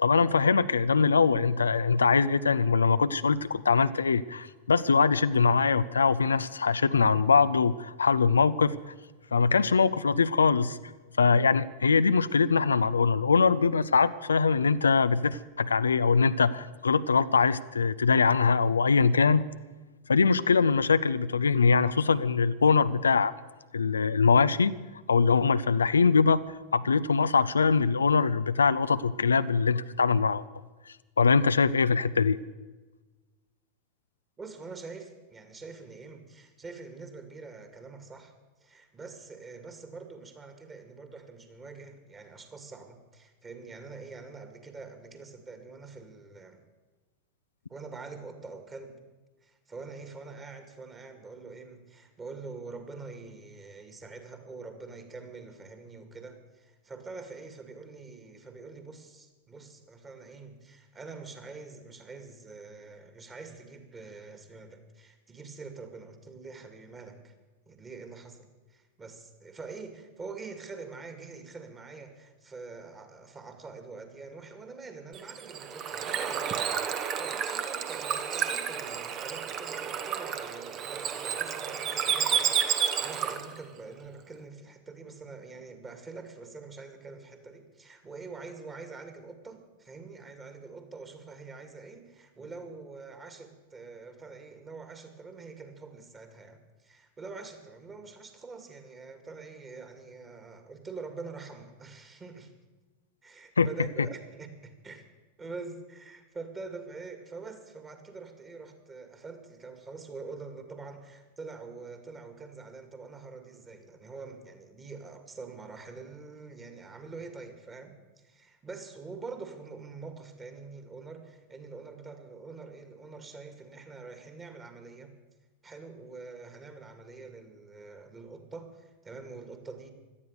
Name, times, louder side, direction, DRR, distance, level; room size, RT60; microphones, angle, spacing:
voice 1, 0.0-8.7 9.3-10.8 11.2-19.4 20.1-23.3 23.7-24.7 25.1-30.4 31.2-32.4 103.6-103.7, left 5 dB, 75° left, 14 dB, 0.4 m, -23 dB
voice 2, 34.4-38.3 38.6-46.6 47.7-49.0 49.4-67.3 67.7-76.6 77.1-102.5 103.2-105.1 105.4-118.0 118.2-125.1 125.6-129.9, right 4 dB, 20° right, 7 dB, 2.3 m, -45 dB
Bird / Water, 75.1-83.6, right 8 dB, 35° right, 1.2 m, -31 dB
17.0 x 12.5 x 6.7 m, 1.2 s
figure-of-eight pair, 90°, 0 cm